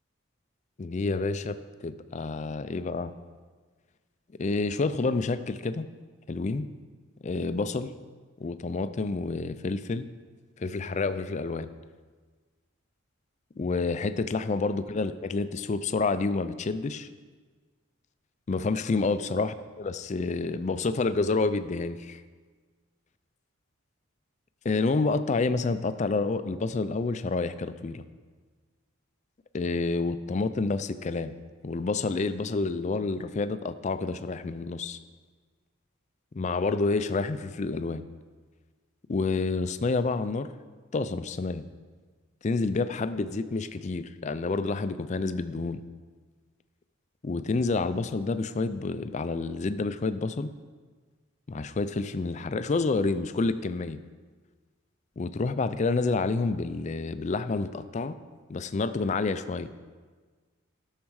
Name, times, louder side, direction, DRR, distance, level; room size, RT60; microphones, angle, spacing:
voice 1, 0.8-3.1 4.4-5.9 6.3-6.7 7.2-7.9 8.4-10.1 10.6-11.7 13.6-17.1 18.5-22.2 24.6-28.0 29.5-31.3 31.6-35.0 36.3-38.0 39.1-40.5 40.9-41.6 42.4-45.8 47.2-50.5 51.5-54.0 55.2-58.2 58.5-59.7, left 3 dB, 35° left, 12 dB, 0.4 m, -29 dB
12.0 x 6.5 x 4.7 m, 1.5 s
head